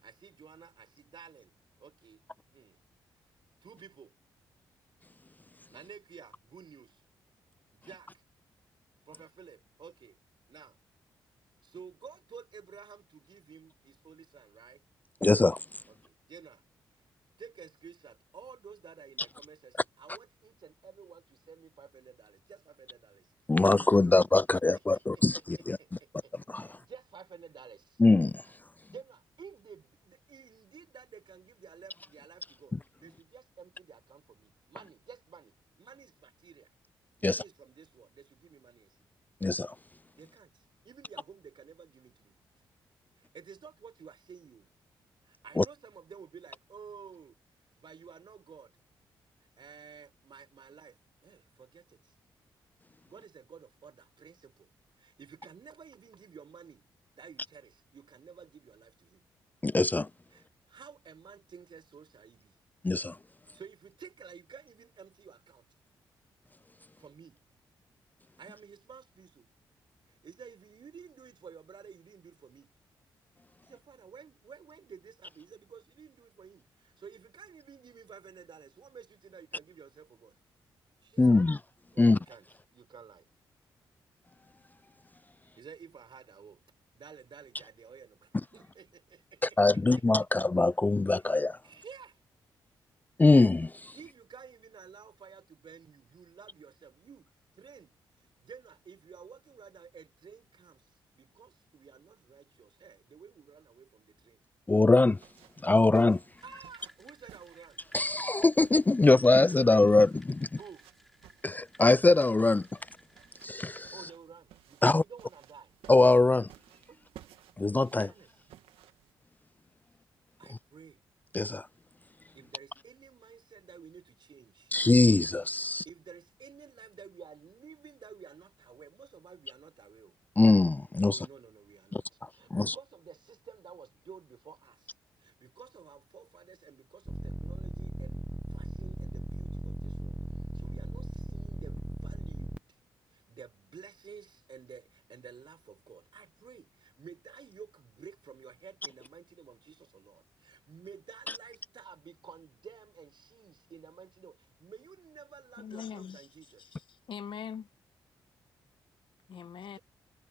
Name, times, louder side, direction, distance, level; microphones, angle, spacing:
voice 1, 0.0-1.5 1.8-2.2 2.5-2.8 3.6-4.2 5.7-7.0 7.7-8.1 9.1-10.2 10.5-10.8 11.6-14.8 15.9-16.6 17.4-23.3 23.6-23.8 24.9-25.2 25.8-28.0 28.8-36.7 37.2-39.1 40.2-42.4 43.2-44.7 45.2-47.4 47.8-48.8 49.6-52.1 53.0-54.7 55.0-56.9 57.1-59.2 60.3-62.6 63.5-65.7 67.0-67.4 68.4-69.5 70.1-72.7 73.6-80.4 81.0-81.5 81.9-83.3 85.6-86.6 86.9-90.0 91.6-92.2 93.9-97.3 97.6-104.4 106.4-107.8 110.6-110.9 113.9-115.7 116.9-117.4 117.9-118.3 120.4-121.0 122.3-124.7 125.6-130.2 131.1-138.2 138.5-142.7 143.1-156.8 159.7-159.8, right 6 dB, 60° right, 6.0 m, -52 dB
voice 2, 15.2-15.6 23.5-25.8 26.5-26.8 28.0-28.4 37.2-37.4 39.4-39.7 45.6-45.7 59.6-60.1 62.8-63.2 81.2-81.6 82.0-82.2 89.6-91.6 93.2-93.9 104.7-105.2 105.6-106.2 107.9-110.5 111.4-112.7 113.4-114.0 114.8-115.0 115.9-116.5 117.6-118.1 120.5-120.6 121.3-121.7 124.7-125.8 130.4-131.2 131.9-132.0 132.5-132.7, left 3 dB, 20° left, 0.4 m, -23 dB
sound 1, 104.9-119.1, right 12 dB, 90° right, 2.2 m, -58 dB
sound 2, 106.4-113.5, equal, ahead, 7.1 m, -60 dB
sound 3, 137.1-142.6, right 2 dB, 15° right, 0.9 m, -37 dB
voice 3, 155.6-156.2 156.6-157.7 159.3-159.8, left 7 dB, 65° left, 1.2 m, -42 dB
supercardioid pair, 55°, 9 cm